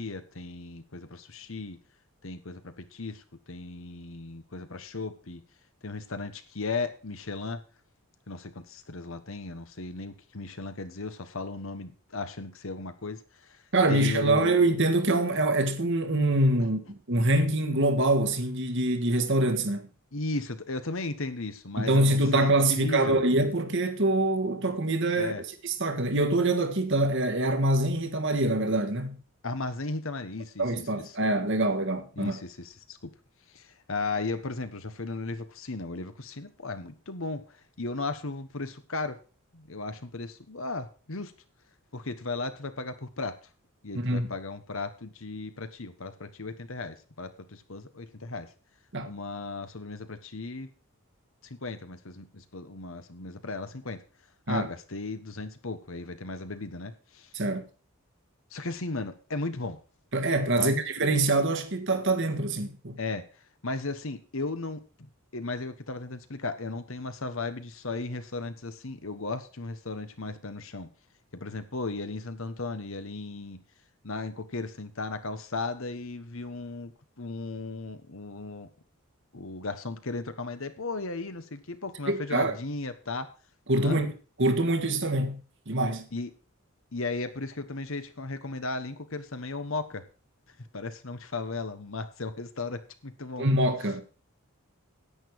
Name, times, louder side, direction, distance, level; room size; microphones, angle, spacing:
voice 1, 0.0-1.8 2.2-3.2 3.5-5.4 5.8-7.6 8.3-13.2 13.5-13.6 13.9-14.5 16.6-16.7 20.1-23.2 25.2-25.4 29.4-30.7 32.2-33.1 33.5-37.4 37.8-39.2 39.5-41.3 41.9-43.4 43.8-48.5 49.1-50.7 51.5-54.0 54.5-57.3 58.5-59.8 60.6-60.8 63.0-63.2 63.6-70.9 71.3-73.6 74.0-78.7 79.3-83.3 83.8-84.0 86.1-86.3 86.9-90.0 90.7-93.5, left 3 dB, 65° left, 1.2 m, -36 dB
voice 2, 13.7-19.9 21.8-29.2 30.6-32.4 43.9-44.3 48.9-49.1 54.5-54.7 57.3-57.6 60.1-63.0 82.1-82.5 83.7-84.1 84.4-85.4 85.7-86.0 93.4-94.0, right 2 dB, 55° right, 1.6 m, -25 dB
10.5 x 9.0 x 4.7 m
head